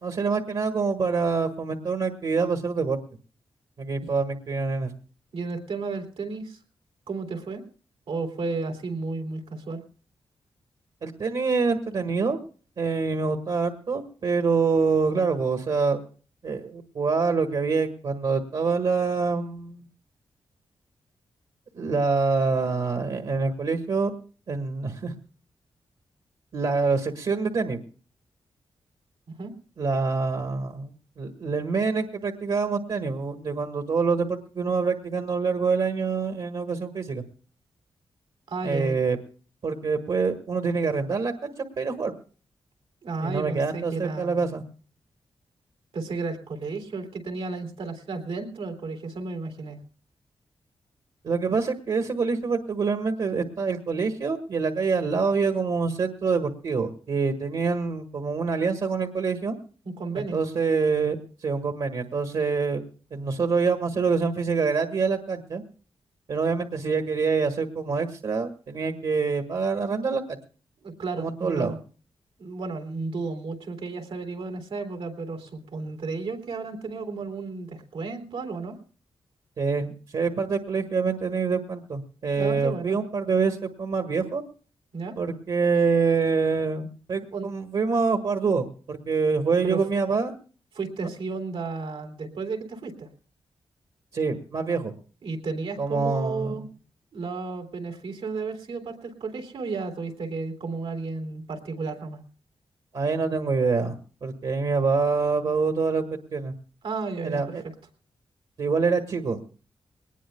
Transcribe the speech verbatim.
No, sería más que nada como para fomentar una actividad para hacer deporte. Aquí mis papás me inscribieron en eso. Y en el tema del tenis, ¿cómo te fue? ¿O fue así muy, muy casual? El tenis es entretenido, eh, y me gustaba harto, pero claro, pues, o sea, eh, jugaba lo que había cuando estaba la, la, en el colegio, en la sección de tenis, Ujú. la, el mes en el que practicábamos tenis, pues, de cuando todos los deportes que uno va practicando a lo largo del año en educación física. Ah, ya. Eh, porque después uno tiene que arrendar las canchas para ir a jugar, y Ah, no yo me quedan pensé tan que cerca de la era, casa. pensé que era el colegio el que tenía las instalaciones dentro del colegio, eso me imaginé. Lo que pasa es que ese colegio particularmente está el colegio y en la calle al lado había como un centro deportivo y tenían como una alianza con el colegio, Un convenio. entonces, sí, un convenio. Entonces, eh, nosotros íbamos a hacer educación física gratis a las canchas, pero obviamente si ya quería hacer como extra, tenía que pagar, arrendar las canchas, como Claro, en todos lados. bueno, bueno, dudo mucho que ella se averiguó en esa época, pero supondré yo que habrán tenido como algún descuento o algo, ¿no? Eh, si hay parte del colegio, obviamente tenéis descuento. Ah, qué Eh, fui bueno. un par de veces después más viejo. ¿Ya? Porque fue On- como- fuimos a jugar dúo, porque jugué yo Pero con mi fu- papá, fuiste ¿no? así onda después de que te fuiste. Sí, más viejo, ¿Y tenías como como los beneficios de haber sido parte del colegio o ya tuviste que ir como alguien particular nomás? ahí no tengo idea, porque ahí mi papá pagó todas las cuestiones. Ah, ya, ya, Era, eh, perfecto. igual era chico,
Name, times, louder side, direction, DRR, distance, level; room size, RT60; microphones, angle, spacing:
voice 1, 0.0-3.0 3.8-4.9 11.0-12.4 12.8-16.0 16.4-19.8 21.7-24.1 24.5-25.1 26.5-27.8 29.8-37.2 38.6-39.2 39.6-42.1 43.2-44.6 51.2-59.5 60.3-61.2 61.4-62.8 63.1-65.6 66.3-70.4 71.2-71.7 79.6-84.4 85.2-90.3 94.1-94.9 95.8-96.7 102.9-103.9 104.2-106.0 106.3-106.5 107.2-107.6 108.6-109.4, right 4 dB, 65° right, 6 dB, 1.6 m, -26 dB
voice 2, 5.3-6.6 7.1-7.6 8.1-9.8 29.3-29.5 38.5-39.0 43.0-44.4 45.9-49.8 59.8-60.4 70.8-71.8 72.4-78.8 82.3-83.0 84.9-85.2 87.3-87.5 89.6-89.8 90.7-93.1 95.2-96.7 97.1-102.2 106.8-107.6, right 4 dB, 85° right, 4 dB, 3.3 m, -33 dB
21.5 x 19.5 x 2.3 m, 0.40 s
wide cardioid pair, 125°, 9 cm